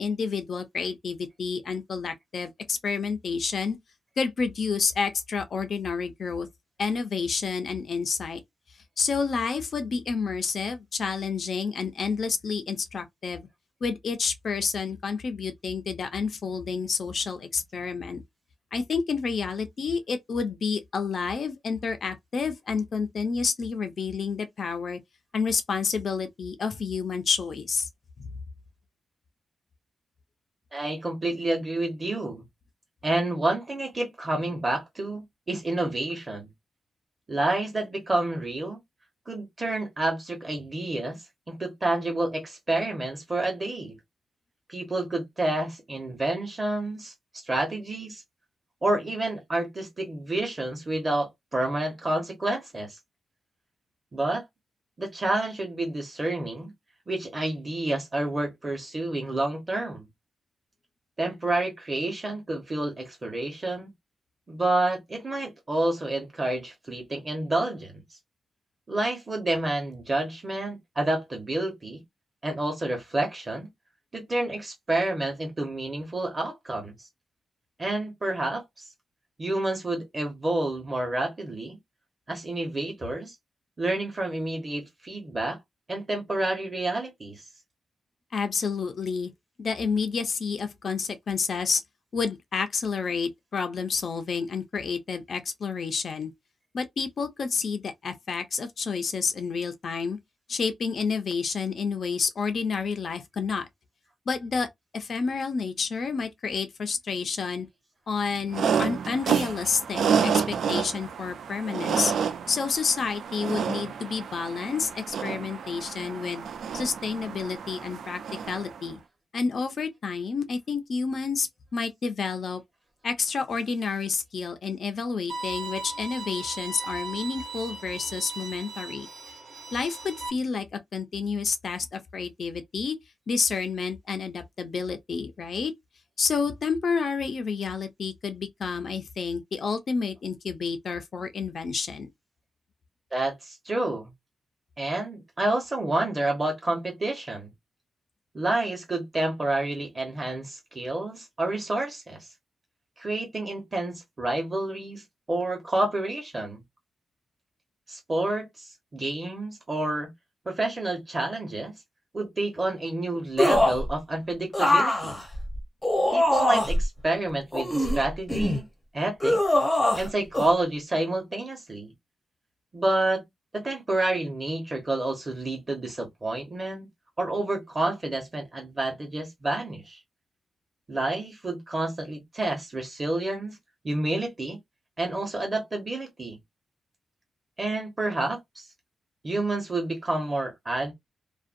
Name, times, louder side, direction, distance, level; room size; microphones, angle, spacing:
voice 1, 0.0-3.8 4.2-6.5 6.8-8.4 9.0-13.5 13.8-18.2 18.7-25.0 25.3-27.9 88.3-89.3 89.6-91.8 92.1-96.3 96.7-100.2 100.5-103.7 104.3-104.7 104.9-107.7 108.1-112.1 112.5-116.4 116.7-119.0 119.3-122.6 123.0-129.1 129.7-133.0 133.3-135.7 136.2-142.1, left 5 dB, 50° left, 0.4 m, -29 dB
voice 2, 30.7-32.5 33.0-36.5 37.3-38.8 39.3-41.2 41.5-44.0 44.7-47.1 47.5-48.2 48.8-53.0 54.1-54.4 55.0-56.7 57.1-60.1 61.2-63.9 64.5-68.0 68.9-72.0 72.4-73.7 74.1-77.0 77.8-78.6 79.4-81.8 82.3-83.3 83.8-85.6 85.9-87.4 143.1-144.1 144.8-147.5 148.3-152.2 153.0-155.0 155.3-156.6 157.9-160.1 160.4-161.7 162.1-165.2 166.1-168.7 168.9-169.4 170.0-171.9 172.7-173.3 173.5-176.9 177.2-180.0 180.9-183.6 183.8-184.6 185.0-186.4 187.6-188.6 189.2-190.9, right 2 dB, 25° right, 1.0 m, -29 dB
sound 1, 108.5-118.8, right 7 dB, 85° right, 0.4 m, -29 dB
Bowed string instrument, 125.3-130.3, right 3 dB, 55° right, 0.8 m, -38 dB
sound 2, 163.4-163.9 164.5-166.9 167.5-168.6 169.2-170.1 170.3-170.5, left 1 dB, 10° left, 0.6 m, -23 dB
2.5 x 2.1 x 2.5 m
wide cardioid pair, 160°, 0 cm